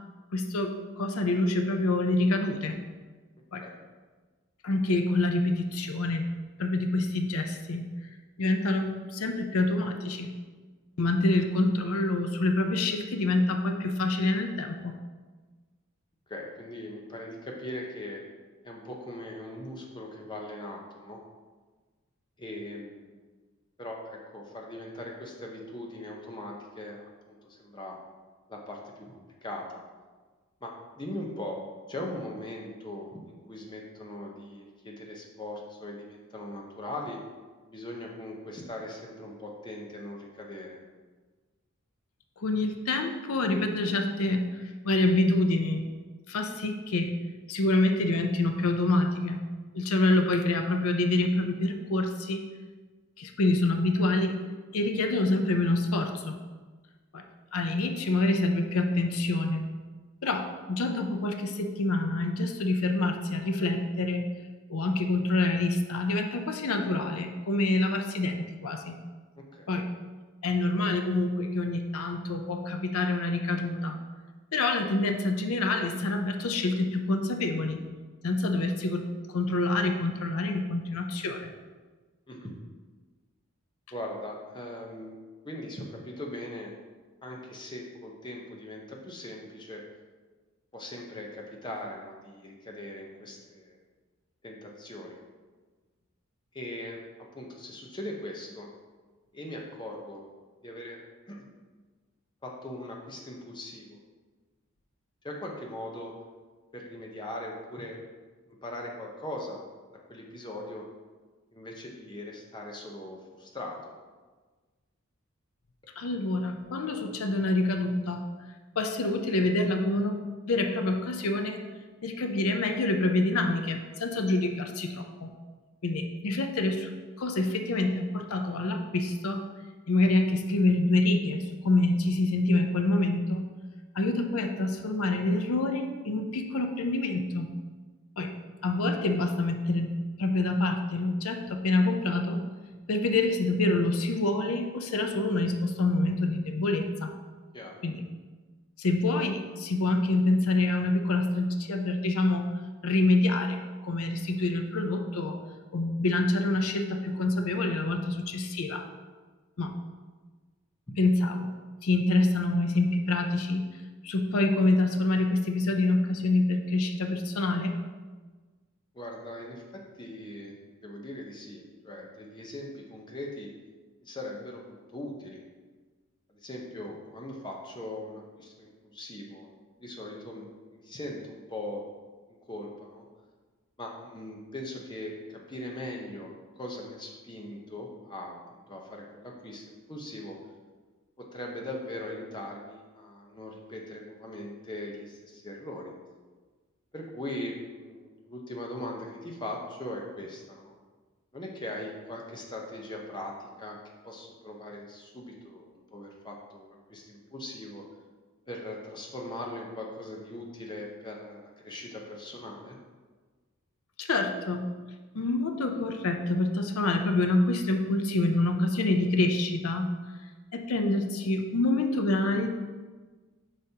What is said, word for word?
Questo cosa riduce proprio le ricadute. Poi anche con la ripetizione proprio di questi gesti diventano sempre più automatici. Mantenere il controllo sulle proprie scelte diventa poi più facile nel tempo. Okay, quindi mi pare di capire che è un po' come un muscolo che va allenato, no, ehm, però ecco, far diventare queste abitudini automatiche, appunto, sembra la parte più complicata. Ma dimmi un po', c'è un momento in cui smettono di richiedere sforzo e diventano naturali, o bisogna comunque stare sempre un po' attenti a non ricadere? Con il tempo ripetere certe magari abitudini fa sì che sicuramente diventino più automatiche. Il cervello poi crea proprio dei veri e propri percorsi che s quindi sono abituali e richiedono sempre meno sforzo. Poi all'inizio magari serve più attenzione, però già dopo qualche settimana il gesto di fermarsi a riflettere o anche controllare la lista diventa quasi naturale, come lavarsi i denti quasi. Okay, Poi è normale comunque che ogni tanto può capitare una ricaduta, però la tendenza generale sarà verso scelte più consapevoli, senza doversi co- controllare e controllare in continuazione. mh-mh. Guarda, ehm, quindi se ho capito bene, anche se col tempo diventa più semplice, può sempre capitare, no, di ricadere in queste tentazioni. E appunto, se succede questo e mi accorgo di avere fatto un acquisto impulsivo, c'è qualche modo per rimediare oppure imparare qualcosa da quell'episodio invece di restare solo frustrato? Allora, quando succede una ricaduta, può essere utile vederla come una vera e propria occasione per capire meglio le proprie dinamiche, senza giudicarsi troppo. Quindi riflettere su cosa effettivamente ha portato all'acquisto e magari anche scrivere due righe su come ci si sentiva in quel momento, aiuta poi a trasformare l'errore in un piccolo apprendimento. Poi a volte basta mettere proprio da parte l'oggetto appena comprato per vedere se davvero lo si vuole o se era solo una risposta a un momento di debolezza. Chiaro? Quindi, se vuoi, si può anche pensare a una piccola strategia per, diciamo, rimediare, come restituire il prodotto o bilanciare una scelta più consapevole la volta successiva. Ma pensavo, ti interessano esempi pratici su poi come trasformare questi episodi in occasioni per crescita personale? Guarda, in effetti devo dire di sì, cioè degli esempi concreti mi sarebbero molto utili. Ad esempio, quando faccio un acquisto impulsivo, di solito m- mi sento un po' in colpa, no? Ma mm, penso che capire meglio cosa mi ha spinto a, appunto, a fare quell'acquisto impulsivo potrebbe davvero aiutarmi a non ripetere nuovamente gli stessi errori. Per cui, mhmm, l'ultima domanda che ti faccio è questa, no, non è che hai qualche strategia pratica che posso provare subito dopo aver fatto un acquisto impulsivo per trasformarlo in qualcosa di utile per la crescita personale? Certo, un modo corretto per trasformare proprio un acquisto impulsivo in un'occasione di crescita è prendersi un momento per analizzare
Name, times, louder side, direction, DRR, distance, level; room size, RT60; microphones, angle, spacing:
voice 1, 0.3-2.8 3.5-3.6 4.6-6.3 6.6-7.9 8.4-10.3 11.0-14.9 42.4-44.4 44.8-45.9 46.3-47.1 47.5-49.4 49.7-52.4 53.2-54.4 54.7-56.4 57.1-57.2 57.5-59.7 60.2-64.3 64.7-68.9 69.7-69.9 70.4-74.0 74.5-77.8 78.2-81.5 116.0-118.3 118.8-120.2 120.5-121.6 122.0-125.3 125.8-126.9 127.2-129.4 129.9-133.4 134.0-137.5 138.2-138.3 138.6-142.4 142.9-147.1 147.8-148.0 148.8-152.4 152.8-155.3 155.7-158.8 159.6-159.7 161.0-161.5 161.8-163.6 164.0-167.8 214.0-214.6 215.1-219.9 220.5-222.5, left 2 dB, 75° left, 6 dB, 0.6 m, -27 dB
voice 2, 16.3-18.2 18.6-21.2 22.4-23.1 23.8-28.0 28.5-29.8 30.6-31.6 31.9-37.2 37.6-40.8 69.4-69.7 82.3-82.5 83.9-85.2 85.4-86.7 87.2-89.8 90.7-93.8 94.4-95.2 96.5-97.0 97.3-98.7 99.3-100.2 100.6-101.0 101.3-101.5 102.4-104.0 105.2-106.1 106.7-108.0 108.5-109.6 109.9-110.9 111.5-113.9 147.5-147.8 168.9-173.5 174.0-175.4 176.3-179.5 179.8-181.8 182.3-183.0 183.8-190.4 191.2-195.9 196.9-200.7 201.3-203.8 204.0-207.8 208.5-212.8, left 1 dB, 20° left, 0 dB, 0.8 m, -40 dB
7.9 x 5.2 x 2.9 m, 1.4 s
head